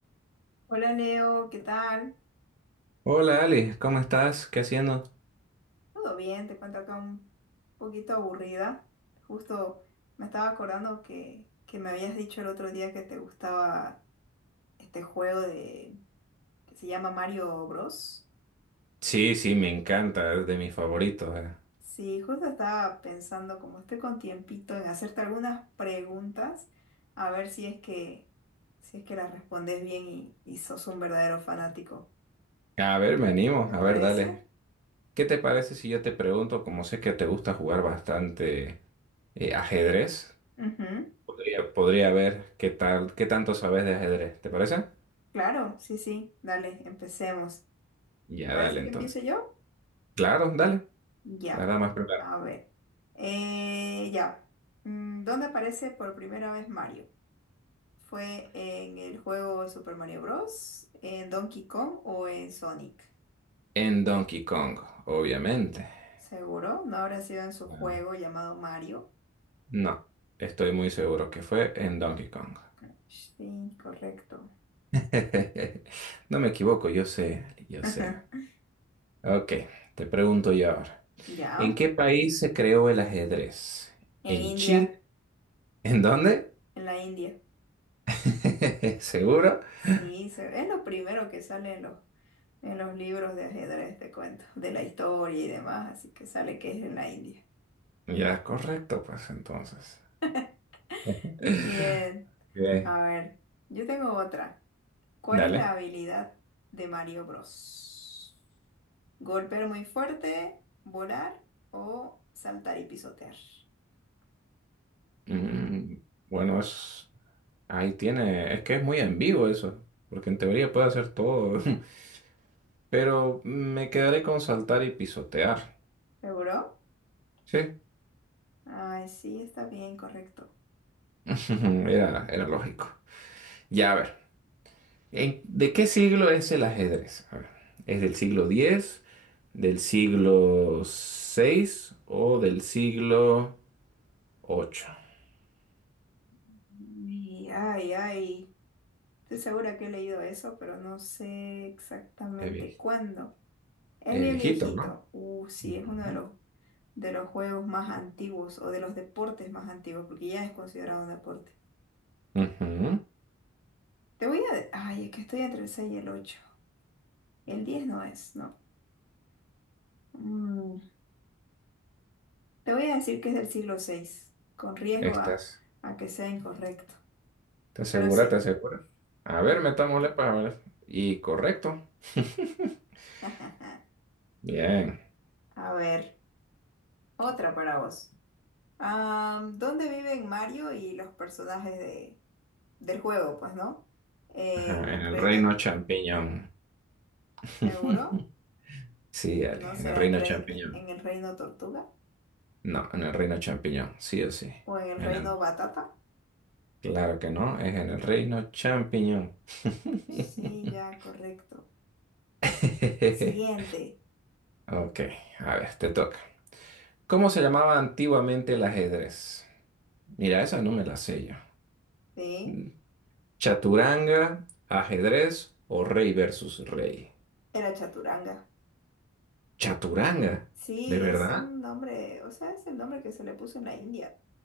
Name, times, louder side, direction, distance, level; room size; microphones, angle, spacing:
voice 1, 0.7-2.1 5.9-7.3 7.8-8.8 9.3-9.8 10.2-11.4 11.7-14.0 14.9-16.0 16.8-18.2 22.0-26.6 27.2-28.2 28.9-32.0 33.7-34.4 40.6-41.1 45.3-47.6 48.5-49.5 51.2-51.7 52.2-52.6 53.1-54.4 54.8-57.0 58.1-62.9 66.3-69.0 72.8-74.5 77.8-78.5 81.3-81.8 84.2-84.9 86.8-87.4 90.0-92.0 92.6-97.4 100.2-100.5 100.9-101.2 101.6-102.2 102.8-103.4 103.7-104.6 105.2-106.3 106.7-108.3 109.2-110.6 110.9-111.4 111.7-112.1 112.4-113.6 126.2-126.7 128.7-130.3 146.5-148.5 149.3-153.3 154.0-156.3 157.0-161.4 164.2-166.5 167.5-168.5 170.1-170.9 172.7-174.2 174.6-175.4 175.8-177.0 177.9-178.3 179.5-179.7 183.2-183.8 185.6-186.1 187.2-188.1 188.8-192.1 192.8-193.8 194.3-195.4 197.6-198.2 199.5-201.9 204.7-205.9 210.4-211.6 213.2-213.9 222.2-222.5 227.5-228.4 230.7-234.1, left 2 dB, 80° left, 1.0 m, -34 dB
voice 2, 3.1-5.1 19.0-21.5 32.8-34.3 35.2-38.7 39.4-40.3 41.4-44.9 48.3-48.9 50.2-50.8 51.5-52.2 63.8-66.1 67.7-67.9 69.7-70.0 70.4-72.6 74.9-77.8 79.2-83.9 84.3-84.9 85.8-86.5 88.1-90.1 98.1-99.9 101.1-102.0 102.6-102.9 105.3-105.6 115.3-116.0 116.3-117.0 117.7-119.8 120.1-122.2 122.9-125.7 127.5-127.7 131.3-134.2 135.1-137.5 137.9-139.0 139.5-143.5 144.5-145.0 152.4-152.6 154.1-154.9 155.6-155.7 156.0-156.2 162.3-163.0 175.0-175.4 177.8-178.5 179.3-180.5 180.9-183.3 184.4-185.0 194.7-196.5 197.4-198.2 198.7-198.9 199.1-200.7 202.6-204.6 205.0-205.3 206.8-210.7 212.4-213.3 214.7-216.3 216.6-216.8 217.1-219.4 220.2-221.4 222.5-222.6 223.4-224.4 224.7-225.4 225.7-227.0 229.6-230.4 230.9-231.4, right 4 dB, 40° right, 0.5 m, -26 dB
2.8 x 2.6 x 2.6 m
head